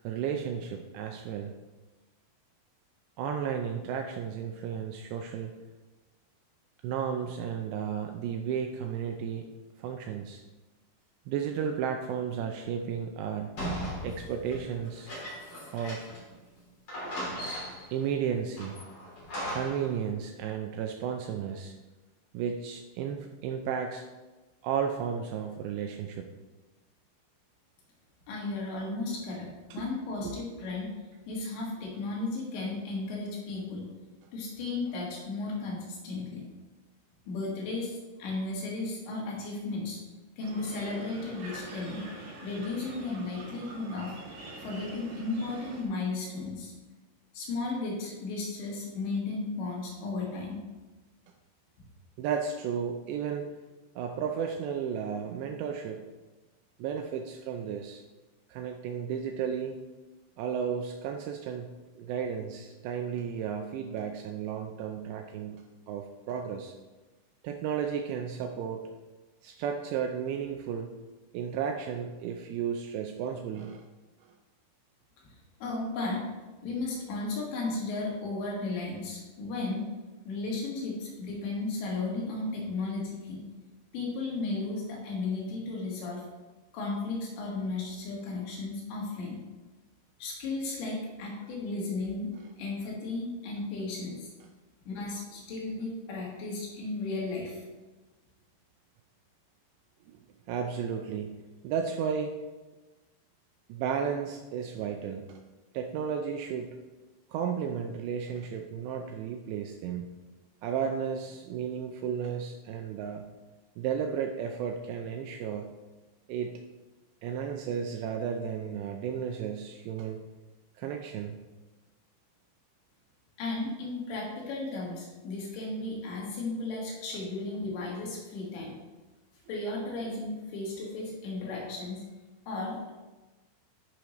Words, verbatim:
relationship as well. Online interactions influence social norms and uh, the way community functions. Digital platforms are shaping our expectations of immediacy, convenience, and responsiveness, which in- impacts all forms of relationship. And you're almost correct. One positive trend is how technology can encourage people to stay in touch more consistently. Birthdays, anniversaries, or achievements can be celebrated digitally, reducing the likelihood of forgetting important milestones. Small gest- gestures maintain bonds over time. That's true. Even uh, professional uh, mentorship benefits from this. Connecting digitally allows consistent guidance, timely uh, feedbacks, and long term tracking of progress. Technology can support structured, meaningful interaction if used responsibly. Oh, but we must also consider over reliance. When relationships depend solely on technology, people may lose the ability to resolve conflicts or nurture connections offline. Skills like active listening, empathy, and patience must still be practiced in real life. Absolutely. That's why balance is vital. Technology should complement relationship, not replace them. Awareness, meaningfulness, and uh, deliberate effort can ensure it enhances rather than uh, diminishes human connection. And in practical terms, this can be as simple as scheduling devices free time, prioritizing face to face interactions, or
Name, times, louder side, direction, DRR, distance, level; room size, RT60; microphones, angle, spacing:
voice 1, 0.0-1.5 3.2-5.5 6.8-9.4 9.8-10.4 11.3-13.6 14.0-15.1 15.7-16.1 17.0-17.2 17.9-18.8 19.5-21.7 22.3-24.0 24.6-26.3 29.7-29.9 30.2-30.4 32.2-32.3 52.2-53.5 54.0-56.1 56.8-58.0 58.5-59.8 60.4-61.7 61.9-66.7 67.4-68.8 69.4-70.9 71.3-73.8 100.1-100.2 100.5-101.4 101.6-102.4 103.7-105.4 105.7-106.8 107.3-110.1 110.6-113.3 113.8-115.7 116.3-116.5 117.2-120.2 120.8-121.4, right 7 dB, 90° right, 4 dB, 2.4 m, -33 dB
sound 1, 13.6-16.3 16.6-16.7 16.9-18.0 18.6-19.9, equal, 35° left, 3.3 m, -37 dB
voice 2, 28.3-29.5 29.7-30.9 31.3-33.9 34.3-36.4 37.3-40.0 40.4-42.1 42.4-44.1 44.6-46.7 47.3-50.6 75.6-76.2 76.6-79.8 80.3-83.4 83.9-86.2 86.7-89.4 90.2-92.3 92.6-94.3 94.9-97.7 123.4-128.7 129.5-132.0 132.5-132.9, left 3 dB, 70° left, -3 dB, 3.9 m, -34 dB
sound 2, 40.4-45.9, right 1 dB, 55° right, 3.0 m, -45 dB
12.0 x 6.4 x 3.1 m, 1.2 s
omnidirectional pair, 5.5 m